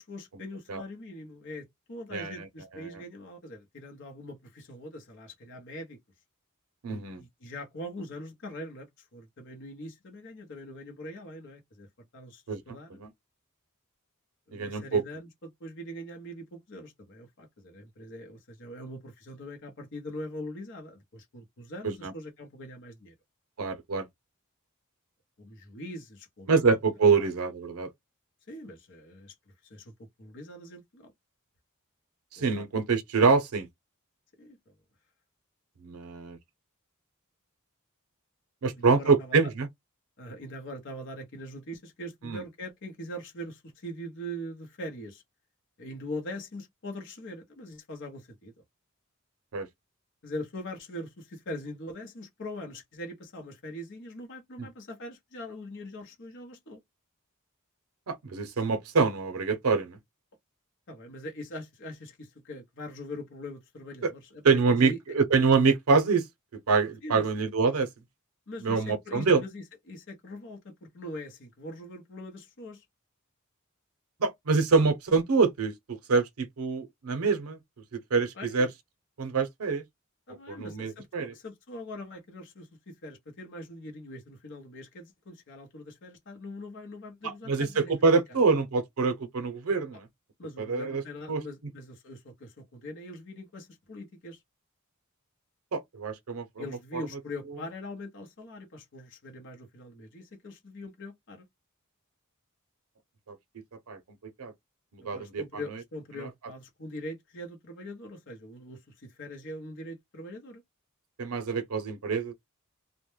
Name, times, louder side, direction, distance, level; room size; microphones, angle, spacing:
voice 1, 0.0-6.0 6.9-11.9 12.1-13.0 14.5-23.1 25.4-26.5 27.1-27.3 28.5-29.3 29.7-31.1 32.5-32.7 34.4-34.6 38.8-39.5 40.2-45.2 45.8-48.5 50.2-56.8 60.9-65.0 67.0-67.2 68.5-72.8 78.3-78.7 80.3-88.4 90.4-94.4 96.6-101.5 105.0-110.6, left 1 dB, 55° left, 0.8 m, -42 dB
voice 2, 2.1-2.4 2.9-3.0 6.8-7.2 12.5-12.6 13.0-13.1 14.5-15.0 21.8-22.1 23.6-24.0 26.5-27.9 32.3-33.7 35.8-36.4 38.6-39.7 42.2-42.4 49.5-49.7 54.6-54.7 58.1-60.0 64.0-64.1 64.4-66.3 66.7-67.9 68.6-69.4 74.2-77.6 77.9-78.7 79.2-79.8 80.5-81.3 87.2-90.1 90.6-91.0 91.3-91.4 95.7-96.6 103.3-103.4 103.9-104.0 104.4-104.5 104.9-105.4 111.2-112.3, right 4 dB, 85° right, 0.6 m, -25 dB
2.2 x 2.1 x 3.1 m
head